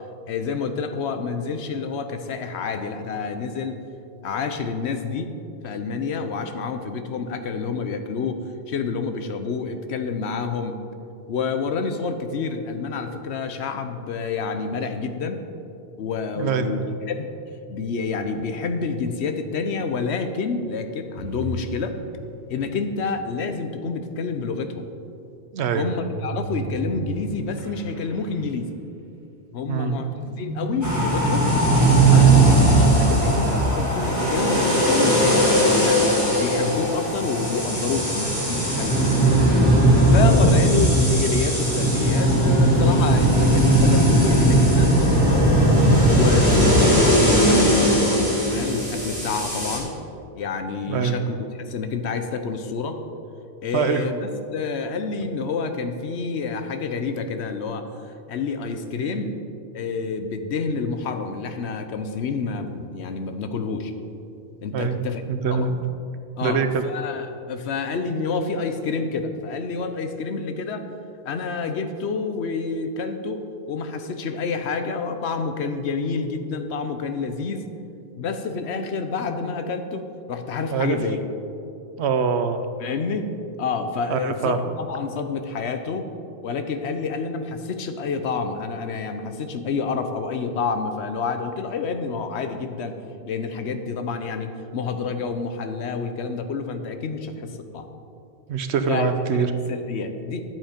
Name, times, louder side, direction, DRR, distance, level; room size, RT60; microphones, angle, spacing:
voice 1, 0.3-3.8 4.2-5.3 5.6-8.4 8.7-10.8 11.3-15.4 16.0-17.3 17.7-22.0 22.5-24.9 25.7-28.7 29.5-31.5 32.0-39.2 40.1-45.5 46.1-49.9 50.4-53.0 53.6-59.3 59.7-63.9 64.6-65.2 65.5-65.7 66.4-70.9 71.2-73.4 73.7-77.6 78.2-81.2 82.8-83.3 83.6-86.1 86.4-93.0 93.3-97.9 98.9-100.4, left 4 dB, 85° left, 8 dB, 1.0 m, -28 dB
voice 2, 16.4-16.7 25.5-25.9 29.7-30.0 50.9-51.2 53.7-54.1 59.1-59.3 64.7-65.0 65.3-65.7 66.4-66.7 80.7-81.0 82.0-82.7 84.1-84.6 98.5-99.5, right 6 dB, 85° right, 9 dB, 1.0 m, -24 dB
sound 1, 21.2-23.4 26.2-29.2 30.2-33.1 34.2-36.0, right 2 dB, 50° right, 1.0 m, -36 dB
sound 2, 30.8-49.8, right 1 dB, 15° left, 2.8 m, -18 dB
11.0 x 7.5 x 5.1 m, 2.7 s
omnidirectional pair, 1.1 m